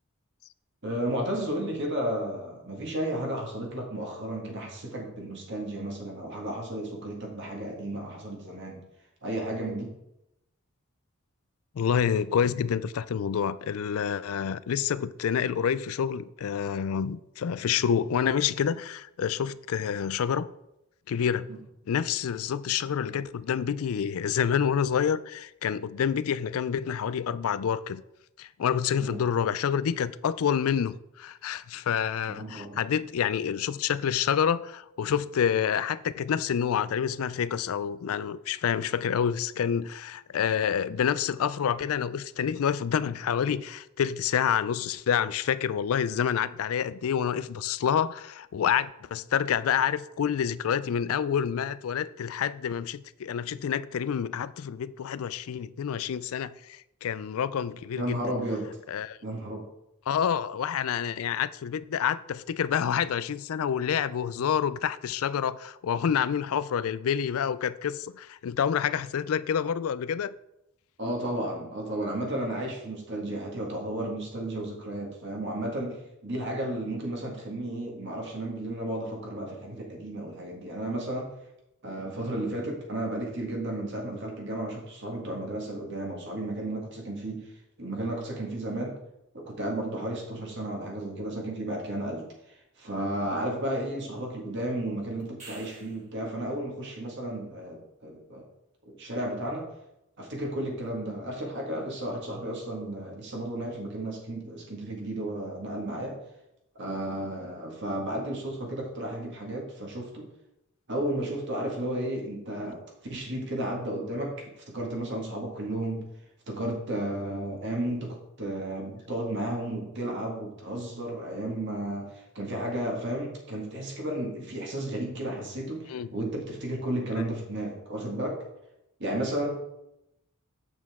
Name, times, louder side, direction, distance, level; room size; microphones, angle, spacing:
voice 1, 0.8-8.8 9.2-9.9 29.0-29.2 32.3-32.8 58.0-58.7 59.2-59.7 71.0-81.3 81.8-87.5 87.8-88.9 89.3-98.5 98.8-99.7 100.2-106.2 106.8-110.3 110.9-116.1 116.5-128.4 129.0-129.5, right 1 dB, 50° right, 1.8 m, -33 dB
voice 2, 11.7-20.5 21.1-21.5 21.9-28.0 28.4-58.2 58.9-59.2 60.1-70.3 112.6-112.7 125.9-126.1, left 8 dB, 75° left, 0.4 m, -28 dB
sound 1, 95.2-96.2 100.9-101.0, right 3 dB, 35° right, 2.5 m, -48 dB
8.1 x 6.6 x 3.6 m
head